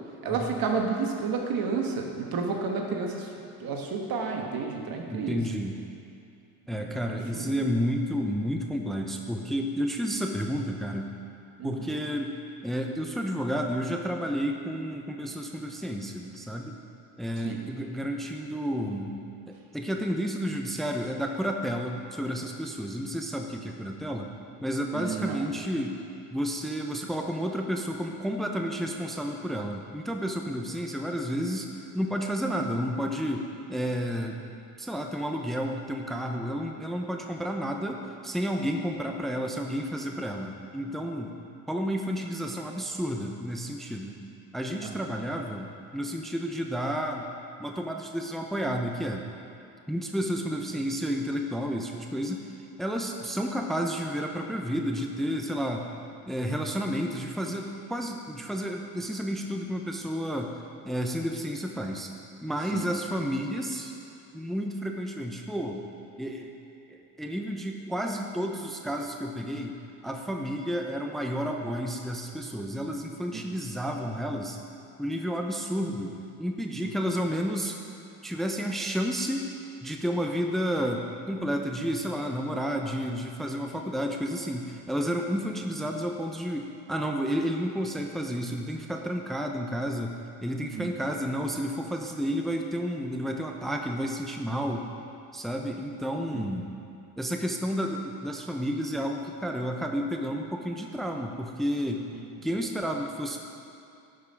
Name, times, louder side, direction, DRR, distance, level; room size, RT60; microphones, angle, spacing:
voice 1, 0.2-3.3 3.6-5.5 6.7-7.5 11.6-11.9 17.4-17.6 24.9-25.5 44.8-45.1 62.7-62.9 73.3-73.6 76.8-76.9 90.7-90.9 94.5-94.6 96.3-96.4 102.1-102.5, right 5 dB, 60° right, 2 dB, 1.4 m, -31 dB
voice 2, 5.1-5.7 6.7-11.1 11.6-12.4 12.6-16.8 17.2-19.2 19.5-24.3 24.6-26.0 26.3-31.7 31.9-34.4 34.8-41.4 41.7-44.2 44.5-47.3 47.6-49.2 49.9-52.4 52.8-55.9 56.3-60.5 60.8-62.1 62.4-63.9 64.3-65.8 66.2-66.5 66.9-69.8 70.0-74.6 75.0-76.1 76.4-77.8 78.2-79.6 79.8-94.9 95.3-96.7 97.2-102.1 102.4-103.4, equal, ahead, 2 dB, 0.8 m, -31 dB
11.0 x 5.4 x 5.3 m, 2.6 s
supercardioid pair, 70°, 41 cm